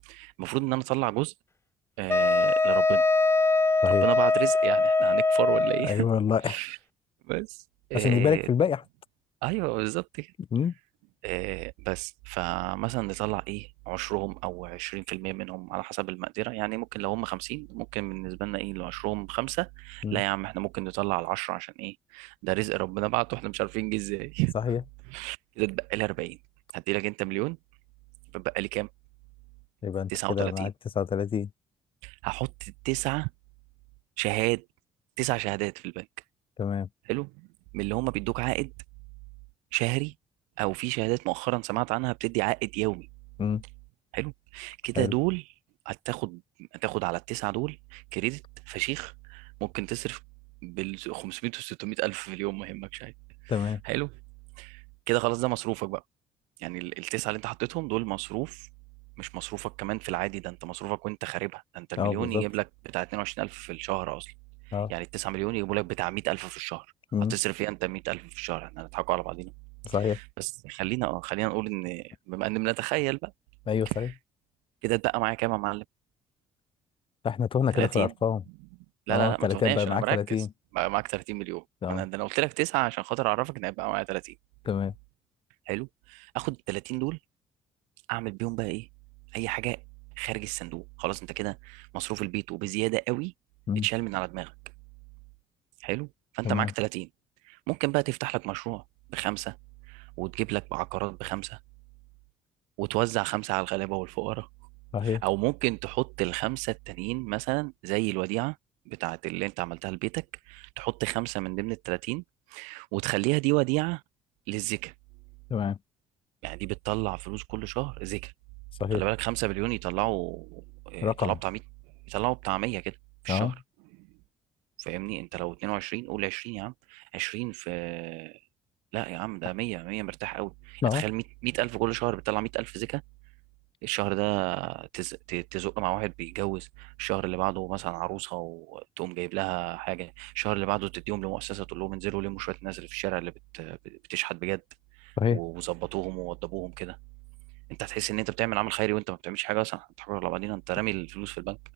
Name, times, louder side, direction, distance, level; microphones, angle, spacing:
voice 1, 0.0-1.3 2.0-3.1 3.9-6.1 6.5-6.8 7.3-7.6 7.9-8.5 9.4-10.3 11.2-24.5 25.1-26.4 26.7-27.6 28.3-28.9 30.1-30.7 32.0-33.3 34.2-34.6 35.2-36.1 37.1-37.5 37.7-38.7 39.7-40.1 40.6-43.1 44.1-45.4 45.8-46.4 46.8-50.2 50.6-53.1 53.5-54.1 54.6-56.0 56.6-58.7 59.2-64.3 64.7-66.8 67.3-69.5 70.0-73.3 73.8-74.1 74.8-75.8 77.7-78.1 79.1-80.4 80.7-84.3 85.7-87.2 88.1-88.9 89.3-89.8 90.2-93.3 93.8-94.5 95.8-96.1 96.3-97.1 97.5-98.8 99.1-99.6 99.9-101.6 102.8-104.5 105.0-108.6 108.9-112.2 112.5-114.0 114.5-114.9 116.4-118.3 118.9-121.6 122.1-122.9 123.2-123.5 124.0-124.1 124.8-128.4 128.9-133.0 133.8-144.6 145.0-147.0 147.8-151.6, right 30 dB, 70° right, 1.6 m, -31 dB
Wind instrument woodwind instrument, 2.1-6.0, left 3 dB, 20° left, 1.6 m, -22 dB
voice 2, 5.9-6.6 7.9-8.8 10.5-10.7 20.0-20.2 24.5-24.8 29.8-31.5 36.6-36.9 43.4-43.6 45.0-45.1 53.5-53.8 62.0-62.4 64.7-64.9 67.1-67.4 69.8-70.2 73.7-74.1 77.2-78.4 79.1-80.5 81.8-82.0 84.7-84.9 93.7-93.9 96.4-96.7 104.9-105.2 115.5-115.8 118.8-119.0 121.0-121.3 123.3-123.5 130.8-131.0 145.2-145.4, left 7 dB, 45° left, 2.1 m, -27 dB
figure-of-eight pair, 45°, 13 cm